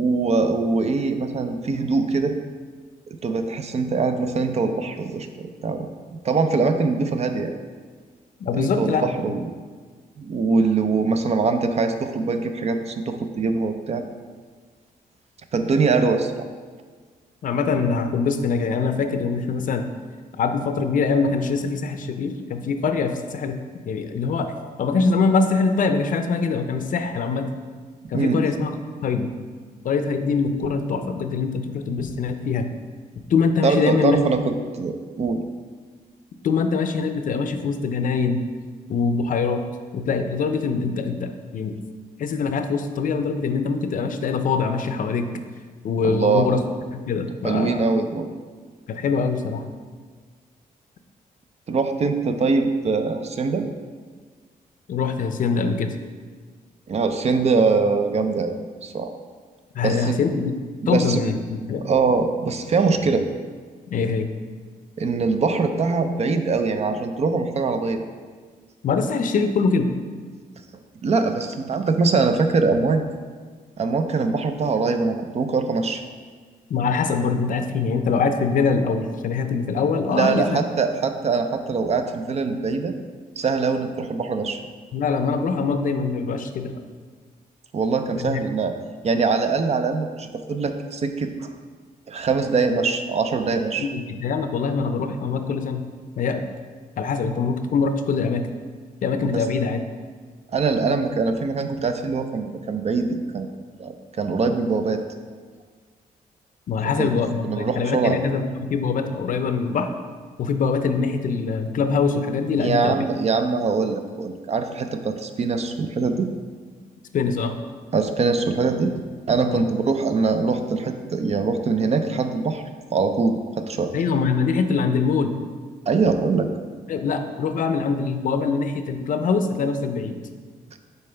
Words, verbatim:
و... وايه مثلا في هدوء كده، تبقى تحس انت قاعد مثلا انت والبحر والقشطه وبتاع. طبعا في الاماكن النضيفه الهاديه يعني، قاعد انت بالظبط. لا، والبحر و... وال- ومثلا لو عندك عايز تخرج بقى تجيب حاجات بس تخرج تجيبها وبتاع، فالدنيا اروق الصراحه. عامة هتنبسط هناك يعني. أنا فاكر إن إحنا مثلا قعدنا فترة كبيرة أيام ما كانش لسه في ساحل شرير، كان في قرية في الساحل يعني، اللي هو هو ما كانش زمان بس الساحل الطيب، ما كانش حاجة اسمها كده، وكان الساحل عامة. كان في قرية اسمها امم. قرية هايد. قرية هايد دي من القرى التحفة بجد اللي أنت تروح تنبسط هناك فيها. طول ما أنت ماشي تعرف دايما تعرف انا هناك، كنت قول. طول ما أنت ماشي هناك بتبقى ماشي في وسط جناين وبحيرات، وتلاقي لدرجة إن أنت أنت يعني تحس إنك قاعد في وسط الطبيعة، لدرجة إن أنت ممكن تبقى ماشي تلاقي ضفادع ماشية حواليك وغورة الله، كده. حلوين قوي دول. كانت حلوه قوي بصراحه. رحت انت طيب آه، سندا؟ رحت هاسيندا قبل كده. اه سندا جامده أوي الصراحه. بس هاسيندا توصل بس منين؟ اه بس فيها مشكله، ايه هي؟ ان البحر بتاعها بعيد قوي يعني، عشان تروح محتاج عربيه. ما ده الساحل الشرير كله كده. لا بس انت عندك مثلا، انا فاكر امواج، امواج كان البحر بتاعها قريب، انا كنت ممكن اروح امشي. ما على حسب برضه انت قاعد فين يعني. انت لو قاعد في الفيلا او الشاليهات اللي في الاول اه لا عادي لا، سهل. حتى حتى انا حتى لو قاعد في الفيلا البعيده سهل قوي انك تروح البحر مشي. لا لا، ما انا بروح اماكن دايما ما بيبقاش كده. والله كان سهل ان، يعني على الاقل على الاقل مش تاخد لك سكه خمس دقايق مشي، عشر دقايق مشي. انت جامد والله، ما انا بروح اماكن كل سنه. هي على حسب، انت ممكن تكون ما رحتش كل الاماكن، في اماكن بتبقى بس بعيده عادي. انا انا مك- انا في مكان كنت قاعد فيه اللي هو كان كان بعيد، كان كان قريب من البوابات. ما على حسب فكنا الوقت، كنا بنروح خلي بالك يعني بسرعه. كذا، في بوابات قريبه من البحر، وفي بوابات اللي ناحيه الكلاب هاوس والحاجات دي، لا دي يا بتبقى بعيده. عم يا عم هقول لك هقول لك عارف الحته بتاعت سبينس والحتت دي؟ سبينس اه. عارف سبينس والحتت دي؟ انا كنت بروح، انا رحت الحته يعني، رحت من هناك لحد البحر على طول، خدت شويه. ايوه، ما ما دي الحته اللي عند المول. ايوه بقول لك. لا روح بقى من عند البوابه اللي ناحيه الكلاب هاوس، هتلاقي نفسك بعيد.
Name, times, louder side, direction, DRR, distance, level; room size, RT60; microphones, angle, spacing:
voice 1, 0.0-2.3 3.2-7.5 8.5-9.5 10.2-14.0 15.5-16.4 28.1-28.4 33.6-35.4 46.0-46.5 47.4-48.3 51.7-53.7 56.9-59.1 59.8-60.2 60.8-61.2 61.8-63.3 65.0-68.0 71.0-73.0 73.8-76.0 80.1-82.9 83.4-84.6 87.7-88.7 89.0-91.5 92.1-93.9 100.5-103.5 103.8-105.0 107.0-107.1 107.4-108.2 112.6-116.3 117.9-119.0 119.3-122.6 122.9-124.0 125.9-126.5, right 4 dB, 45° right, 7 dB, 0.5 m, -23 dB
voice 2, 8.4-9.1 17.4-19.8 20.4-23.6 23.8-24.5 24.8-27.5 28.1-28.7 29.0-29.3 29.8-32.7 33.3-34.2 36.4-38.4 38.9-39.6 39.9-41.8 42.2-45.4 45.8-46.6 47.1-47.8 48.9-49.7 54.9-56.0 59.7-60.6 60.9-61.9 63.9-64.3 68.8-69.9 76.7-80.6 84.9-86.7 88.1-88.4 93.8-95.8 96.2-96.5 97.0-98.5 99.0-99.8 106.7-109.9 110.4-113.0 117.1-117.6 119.5-119.6 123.9-125.4 126.9-130.2, left 5 dB, 60° left, 8 dB, 0.5 m, -23 dB
6.7 x 4.4 x 3.3 m, 1.5 s
cardioid pair, 95°, 16 cm